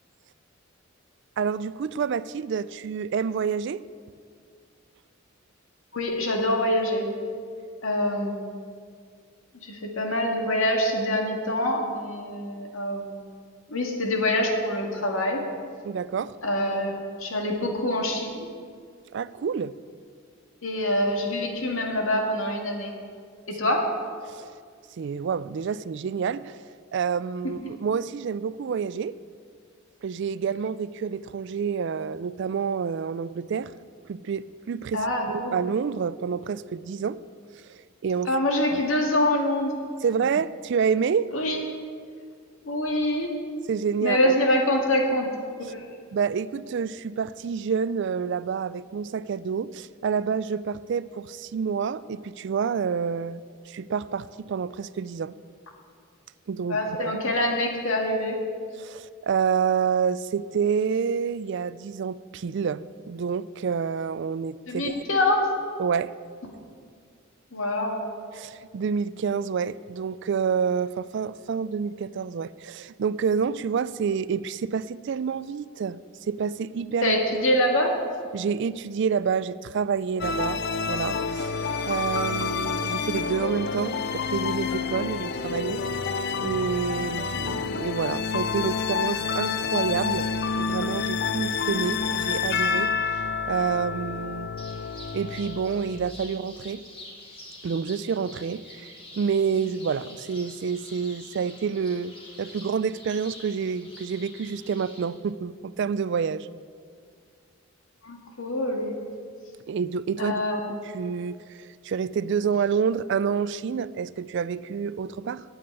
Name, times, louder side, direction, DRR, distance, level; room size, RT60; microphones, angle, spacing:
voice 1, 1.4-3.8 15.8-16.3 19.1-19.7 24.3-24.5 25.0-26.6 26.9-29.1 30.0-33.7 34.1-35.0 35.3-37.2 37.7-38.3 38.7-38.8 40.0-41.3 43.7-44.3 46.1-55.4 56.5-57.1 58.8-64.9 65.8-66.1 68.3-77.2 78.3-85.8 86.4-90.3 90.6-92.9 93.4-94.5 95.1-96.8 97.6-106.5 109.7-110.4 110.8-115.4, right 6 dB, 60° right, 17 dB, 0.3 m, -28 dB
voice 2, 5.9-7.1 7.8-8.5 9.6-13.2 13.7-15.4 16.4-18.5 20.6-22.9 23.5-23.9 34.9-35.6 38.3-39.7 41.3-41.6 42.6-43.3 44.0-45.3 45.7-45.9 56.7-58.4 64.7-65.5 67.5-68.0 77.0-77.9 108.0-108.9 110.2-110.7, left 1 dB, 80° left, 2 dB, 1.9 m, -25 dB
sound 1, 80.2-96.0, left 5 dB, 50° left, 0.5 m, -28 dB
sound 2, 94.6-105.1, left 1 dB, 25° left, 2.2 m, -46 dB
8.6 x 8.6 x 9.1 m, 2.1 s
head